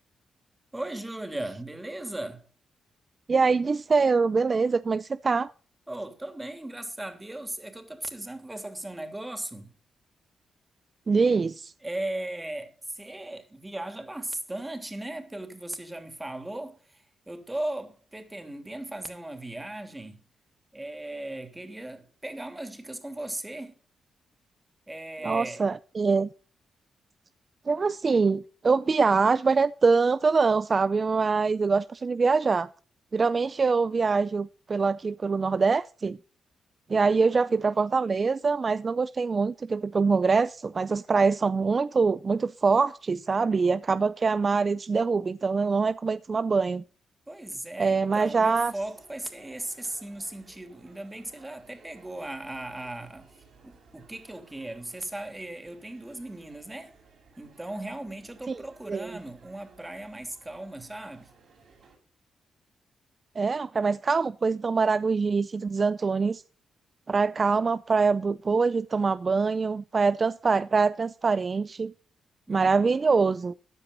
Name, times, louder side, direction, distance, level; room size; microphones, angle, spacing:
voice 1, 0.7-2.4 5.9-9.7 11.8-20.2 20.7-23.8 24.9-25.7 47.3-53.3 53.6-56.9 57.4-61.3 72.5-72.7, right 1 dB, 15° right, 3.0 m, -37 dB
voice 2, 3.3-5.5 11.1-11.7 25.2-26.3 27.7-32.7 33.1-36.2 36.9-46.8 47.8-48.7 58.5-58.6 58.9-59.1 63.4-66.4 67.1-71.9 72.5-73.5, right 4 dB, 40° right, 0.5 m, -24 dB
sound 1, 48.2-62.0, right 4 dB, 65° right, 6.1 m, -58 dB
14.5 x 9.8 x 4.0 m
cardioid pair, 70°, 0 cm